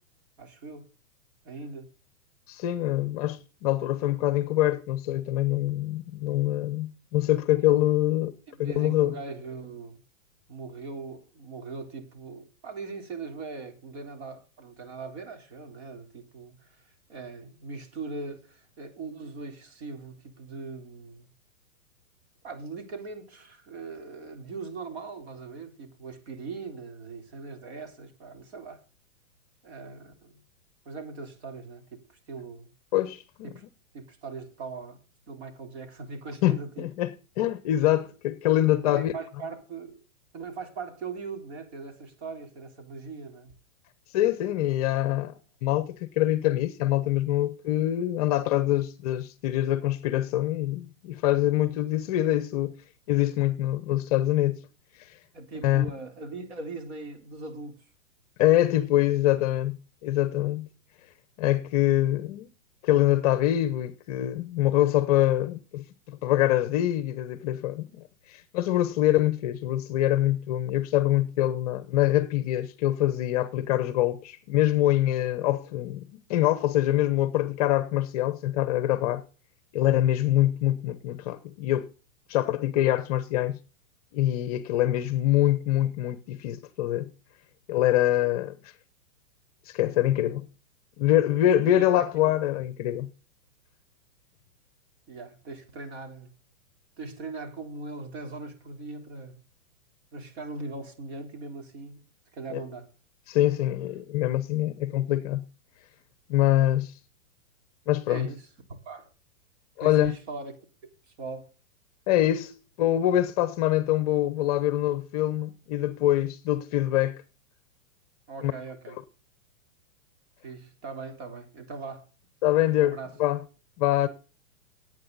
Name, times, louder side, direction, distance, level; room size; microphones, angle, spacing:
voice 1, 0.4-0.9 1.4-1.9 8.5-10.0 10.5-16.8 17.1-21.3 22.4-28.8 29.6-30.4 30.9-32.7 33.4-33.6 33.9-35.0 35.3-36.9 38.9-39.9 40.3-43.5 55.3-57.9 91.4-92.3 95.1-96.3 97.0-99.4 100.1-102.0 102.3-102.9 108.1-109.1 109.8-110.6 111.2-111.5 118.3-119.0 120.4-122.1 122.6-123.1, right 4 dB, 50° right, 3.8 m, -40 dB
voice 2, 2.5-8.3 8.6-9.1 32.9-33.5 36.4-39.1 44.1-45.3 45.6-52.7 53.1-54.6 55.0-55.2 55.6-55.8 58.4-60.7 61.4-62.5 62.8-79.2 79.7-81.9 82.3-83.6 84.1-87.1 87.7-88.7 89.7-90.5 91.0-93.1 102.5-102.6 103.3-105.4 106.3-106.9 107.9-108.3 109.8-110.1 112.1-117.2 118.4-118.5 122.4-123.4 123.8-124.1, left 14 dB, 30° left, 0.8 m, -25 dB
17.5 x 8.9 x 4.0 m
hypercardioid pair, 160°, 40 cm